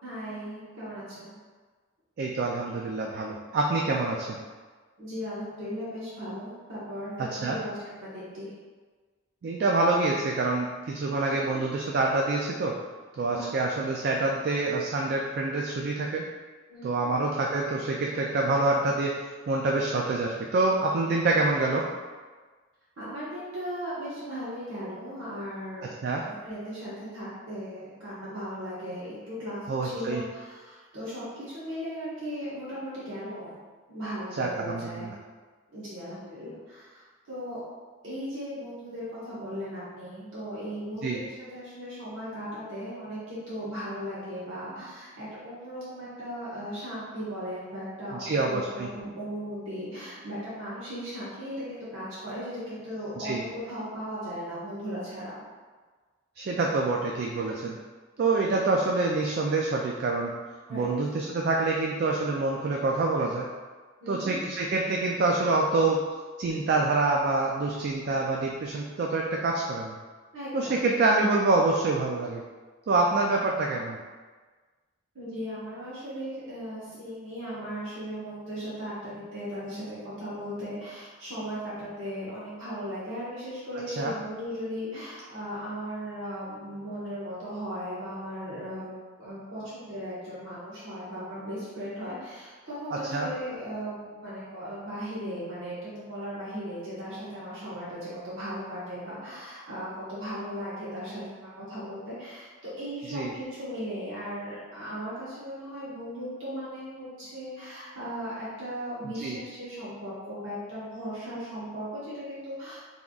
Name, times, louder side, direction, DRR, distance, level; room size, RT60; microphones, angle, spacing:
voice 1, 0.0-1.4 5.0-8.5 13.3-13.5 16.7-17.1 23.0-25.9 26.2-33.6 33.9-35.1 35.7-37.6 38.0-55.4 60.7-60.9 64.0-64.3 70.3-70.8 75.1-88.9 89.2-112.8, equal, 70° right, -10 dB, 1.2 m, -37 dB
voice 2, 2.2-4.4 7.3-7.6 9.4-12.7 13.2-16.2 16.8-19.1 19.5-21.9 26.0-26.2 29.7-30.2 34.4-35.1 41.0-41.2 48.1-48.9 53.2-53.4 56.4-57.8 58.2-60.3 60.7-63.5 64.1-66.0 66.4-69.9 70.5-72.4 72.9-74.0 84.0-84.1 92.9-93.3 103.1-103.3 109.2-109.4, right 3 dB, 50° right, -1 dB, 0.3 m, -26 dB
3.8 x 3.5 x 2.3 m, 1.4 s
head